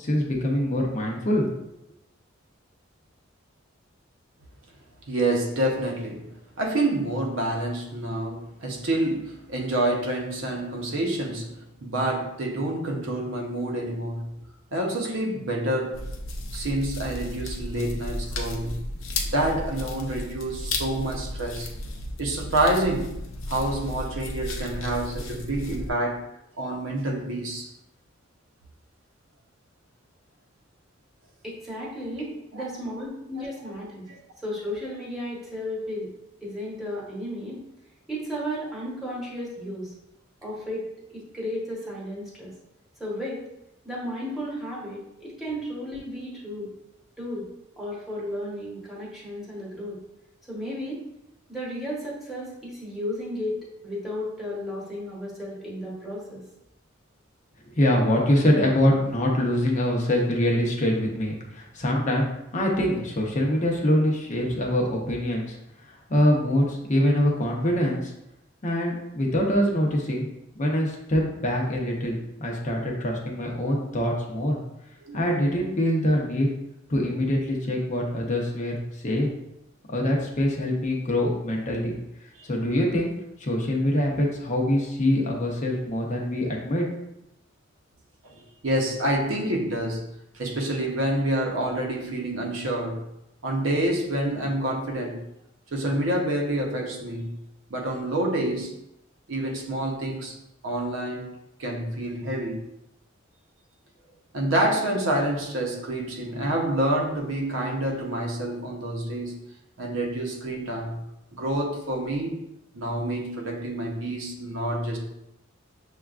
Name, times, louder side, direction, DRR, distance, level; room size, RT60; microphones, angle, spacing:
voice 1, 0.0-1.5 57.7-62.3 62.5-65.6 66.1-68.1 68.6-70.3 70.6-74.6 75.1-76.5 76.9-79.3 79.9-81.9 82.5-83.1 83.4-86.8, left 1 dB, 40° left, -1 dB, 0.6 m, -24 dB
voice 2, 5.1-14.3 14.7-16.0 16.5-18.8 19.2-21.7 22.2-23.1 23.5-26.3 26.6-27.7 32.6-32.7 33.4-33.5 34.1-34.2 75.0-75.2 88.2-88.3 88.6-90.0 90.3-93.0 93.4-95.2 95.7-97.3 97.7-98.7 99.3-100.4 100.6-101.3 101.6-102.6 104.3-109.4 109.8-111.0 111.3-112.3 112.7-115.0, right 1 dB, 70° right, 0 dB, 0.7 m, -27 dB
sound 1, 15.9-25.9, left 2 dB, 75° left, 0.6 m, -34 dB
voice 3, 31.4-34.0 34.4-36.1 36.4-37.6 38.1-39.9 40.4-40.9 41.1-42.5 43.0-43.4 43.8-46.7 47.2-47.4 47.8-50.0 50.5-51.0 51.5-53.5 53.8-56.4, equal, ahead, -6 dB, 1.1 m, -34 dB
6.4 x 2.3 x 2.4 m, 0.85 s
head